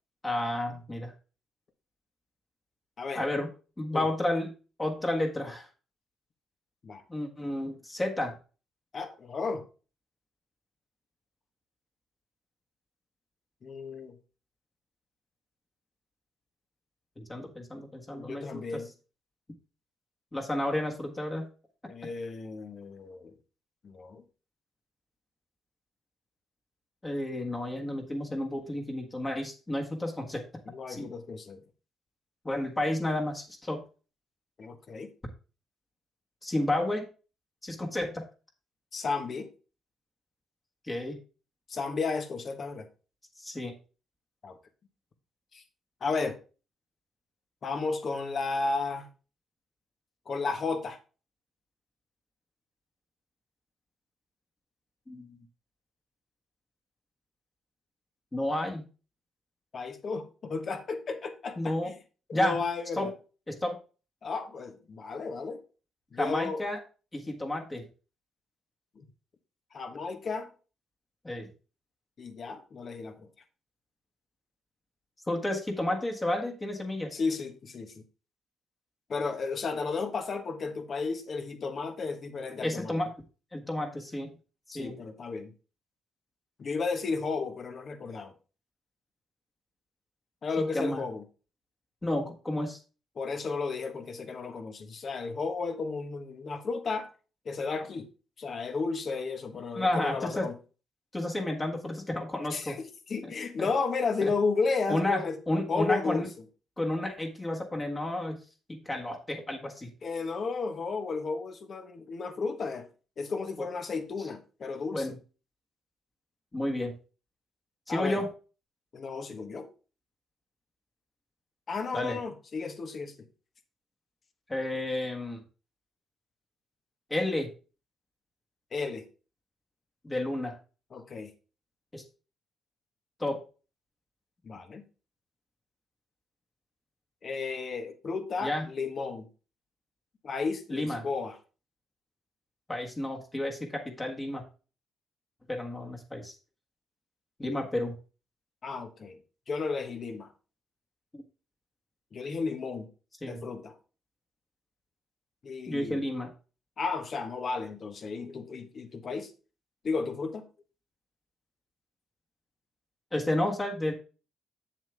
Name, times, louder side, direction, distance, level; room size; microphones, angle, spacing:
voice 1, 0.2-1.1 3.1-3.5 3.8-4.5 4.8-5.7 7.1-8.3 17.2-18.8 20.3-21.5 27.0-30.4 30.9-31.1 32.4-33.8 36.4-37.1 37.6-38.3 40.9-41.2 43.4-43.7 55.1-55.4 58.3-58.8 61.6-61.9 62.3-62.6 63.0-63.1 63.5-63.8 66.1-66.8 67.1-67.9 71.2-71.5 75.3-77.1 82.6-83.1 83.5-84.3 84.7-84.9 90.6-91.0 92.0-92.8 99.7-100.5 101.1-102.8 103.6-103.7 104.2-104.3 104.9-106.3 106.8-108.4 108.7-109.9 114.9-115.1 116.5-116.9 117.9-118.3 121.9-122.2 124.5-125.4 127.1-127.5 130.0-130.6 131.9-132.0 133.2-133.4 138.4-138.7 140.7-141.0 142.7-144.4 145.5-146.3 147.4-147.9 153.2-153.4 155.7-156.3 163.1-163.9, left 1 dB, 20° left, 1.6 m, -31 dB
voice 2, 8.9-9.6 13.6-14.1 18.1-18.9 21.9-23.3 23.8-24.2 30.7-31.6 34.6-35.1 38.9-39.5 41.7-42.9 44.4-44.6 45.5-45.6 46.0-46.4 47.6-49.1 50.3-51.0 59.7-61.9 62.3-63.1 64.2-65.6 66.1-66.6 69.0-69.1 69.7-70.5 72.2-73.3 77.1-77.9 79.1-83.0 84.7-85.5 86.6-88.3 90.4-91.2 93.1-97.1 97.4-98.1 98.4-100.5 102.5-105.4 105.7-106.3 110.0-112.9 113.2-115.1 117.9-118.2 118.9-119.7 121.7-123.1 128.7-129.1 130.9-131.3 134.4-134.8 137.2-139.3 140.2-141.4 148.6-149.2 149.5-150.3 152.1-152.9 153.3-153.7 155.4-156.0 156.8-159.3 159.8-160.4, left 4 dB, 50° left, 1.3 m, -33 dB
7.4 x 7.3 x 3.5 m
cardioid pair, 90°, 0 cm